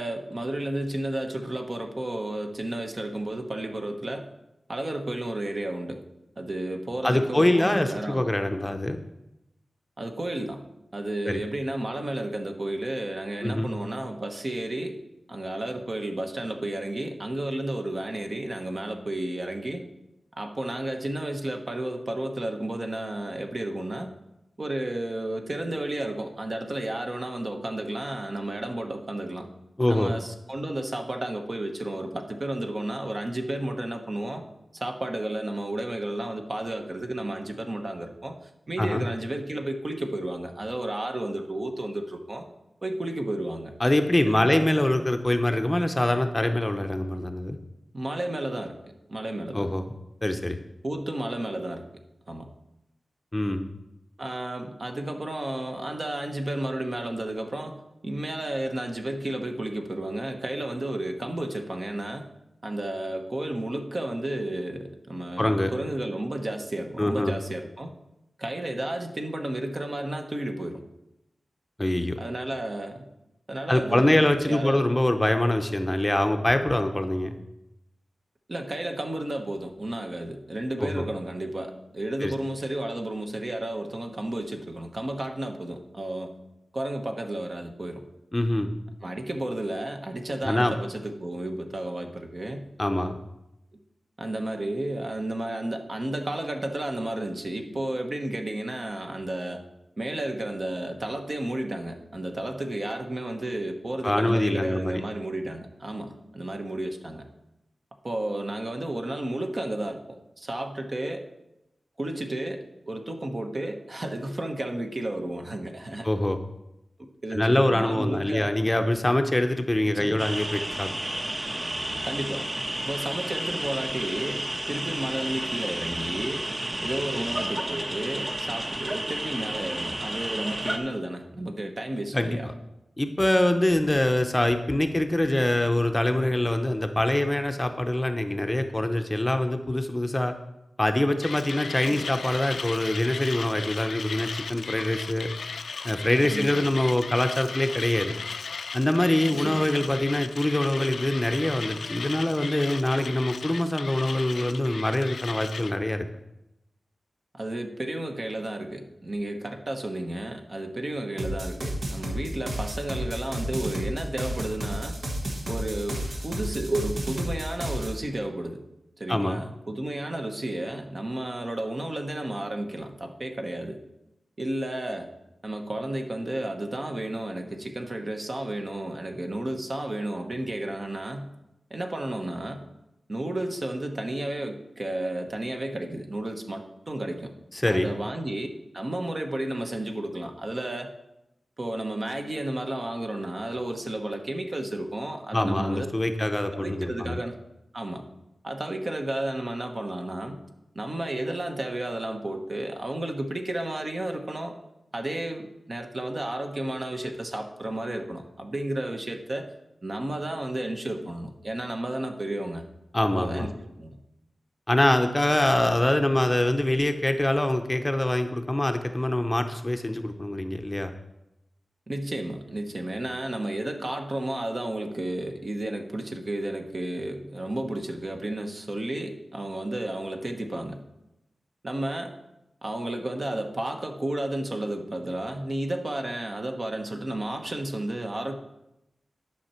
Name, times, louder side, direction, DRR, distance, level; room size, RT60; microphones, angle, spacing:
voice 1, 0.0-4.3 4.7-6.0 6.4-8.4 10.0-10.6 10.9-15.0 15.3-19.8 20.4-24.1 24.6-29.5 29.9-34.4 34.7-38.4 38.7-42.4 42.8-43.7 44.3-44.6 47.9-49.7 50.8-51.9 52.3-52.5 54.2-62.2 62.6-67.9 68.4-70.8 72.2-73.0 73.5-74.8 78.5-86.3 86.7-88.0 89.0-92.7 94.2-99.6 100.0-107.2 108.0-111.3 112.0-116.1 117.0-118.5 119.9-120.2 122.0-122.5 122.8-126.5 126.8-132.5 141.9-142.1 146.2-146.6 149.3-149.7 157.3-164.9 165.5-168.6 169.0-173.8 174.4-175.1 175.4-181.3 181.7-182.6 183.1-187.3 187.7-188.5 188.7-190.9 191.6-195.9 196.5-197.4 197.7-198.0 198.4-200.3 200.7-204.5 204.9-209.5 209.8-212.6 213.1-214.0 221.9-230.8 231.6-232.1 232.6-238.4, right 1 dB, 45° right, 4 dB, 1.1 m, -32 dB
voice 2, 7.0-9.0 11.2-11.4 13.4-13.7 29.8-30.1 38.8-39.0 43.8-47.6 49.5-49.9 50.2-50.6 53.3-53.7 65.4-65.7 67.0-67.4 71.8-72.2 73.7-77.4 80.8-81.1 82.2-82.3 88.3-88.7 90.4-90.8 92.8-93.2 104.0-105.0 116.0-116.4 117.3-120.9 132.1-132.4 133.0-140.3 140.8-145.3 145.8-148.1 148.7-156.1 169.1-169.4 187.5-187.9 195.3-197.2 212.9-213.5 214.7-220.9, left 1 dB, 20° left, 7 dB, 0.7 m, -24 dB
sound 1, 120.2-130.8, right 1 dB, 30° right, 1.0 m, -31 dB
Mechanisms, 141.2-155.8, left 5 dB, 90° left, 0.4 m, -36 dB
sound 2, 161.2-168.0, right 1 dB, 75° right, 1.5 m, -32 dB
11.0 x 5.8 x 4.4 m, 0.90 s
wide cardioid pair, 65°, 0 cm